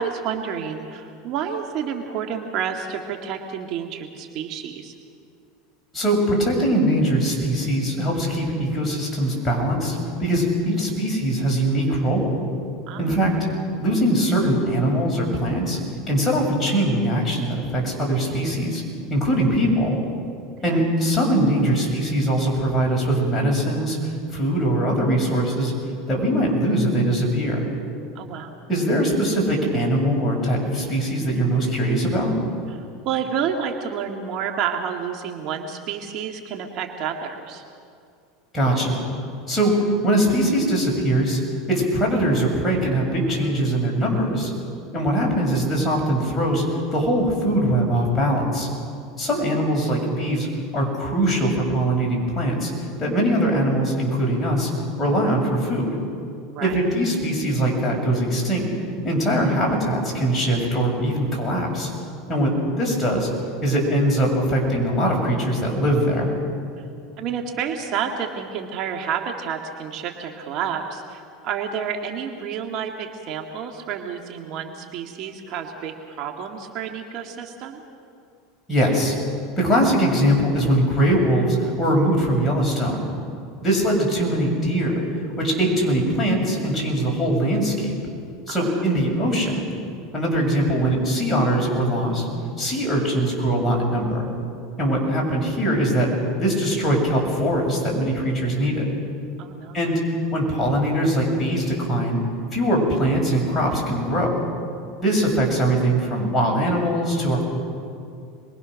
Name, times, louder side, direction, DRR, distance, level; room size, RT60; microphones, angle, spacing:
voice 1, 0.0-4.9 12.9-13.3 20.7-20.9 28.1-28.6 32.7-37.6 49.3-49.5 56.5-56.8 66.8-66.9 67.2-77.8 88.5-88.8 99.4-99.8, right 7 dB, 50° right, 3 dB, 2.1 m, -30 dB
voice 2, 5.9-12.4 13.0-13.3 13.8-15.8 16.1-18.8 19.1-19.9 20.6-25.7 26.1-27.6 28.7-32.3 38.5-39.0 39.5-39.7 40.0-41.4 41.7-44.5 44.9-46.6 46.9-48.7 49.2-50.5 50.7-52.7 53.0-54.7 55.0-56.0 56.6-58.7 59.0-61.9 62.3-63.3 63.6-66.3 78.7-79.2 79.6-83.0 83.6-85.0 85.4-88.0 88.5-89.7 90.1-92.3 92.6-94.3 94.8-96.1 96.4-98.9 99.7-100.0 100.3-102.2 102.5-104.4 105.0-107.4, right 1 dB, 15° left, -2 dB, 7.1 m, -21 dB
26.5 x 22.0 x 6.5 m, 2.4 s
supercardioid pair, 120°, 0 cm